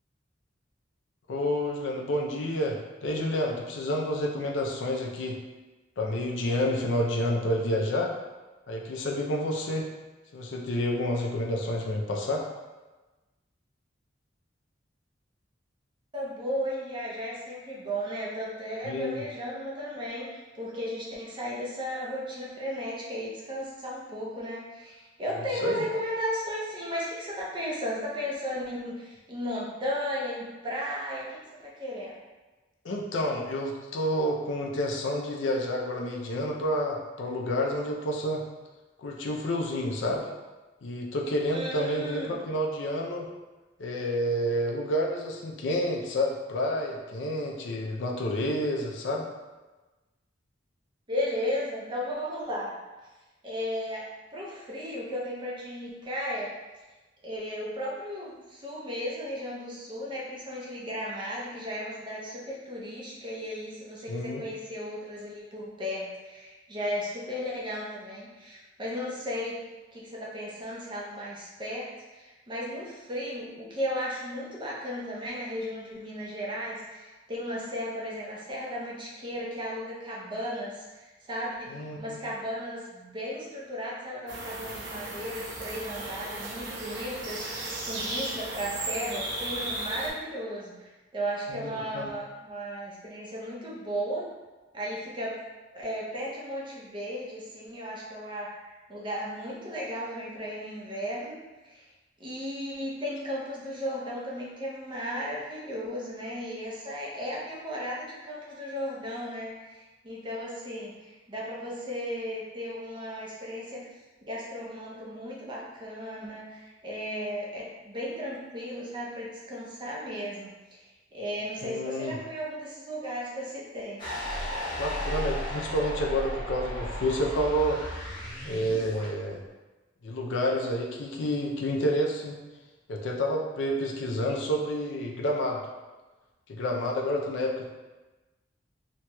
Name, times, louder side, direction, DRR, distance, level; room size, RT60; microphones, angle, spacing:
voice 1, 1.3-5.4 6.0-8.1 8.7-9.9 10.3-12.4 18.8-19.2 25.6-25.9 32.8-38.4 39.0-40.3 40.8-43.3 43.8-49.3 64.1-64.4 81.7-82.2 91.5-92.1 121.6-122.2 124.8-127.8 128.4-129.4 130.0-132.4 132.9-135.6 136.5-137.7, equal, 90° left, 0 dB, 0.5 m, -29 dB
voice 2, 16.1-32.1 41.5-42.4 51.1-52.8 53.4-54.0 54.3-56.5 57.2-69.6 69.9-94.3 94.7-95.4 95.7-101.4 101.6-101.8 102.2-113.9 114.2-120.8 121.1-124.0, equal, 25° right, -5 dB, 0.6 m, -35 dB
sound 1, 84.3-90.1, right 2 dB, 75° right, 0.6 m, -35 dB
sound 2, 124.0-129.1, equal, 25° left, 0.8 m, -34 dB
2.9 x 2.9 x 2.2 m, 1.2 s
head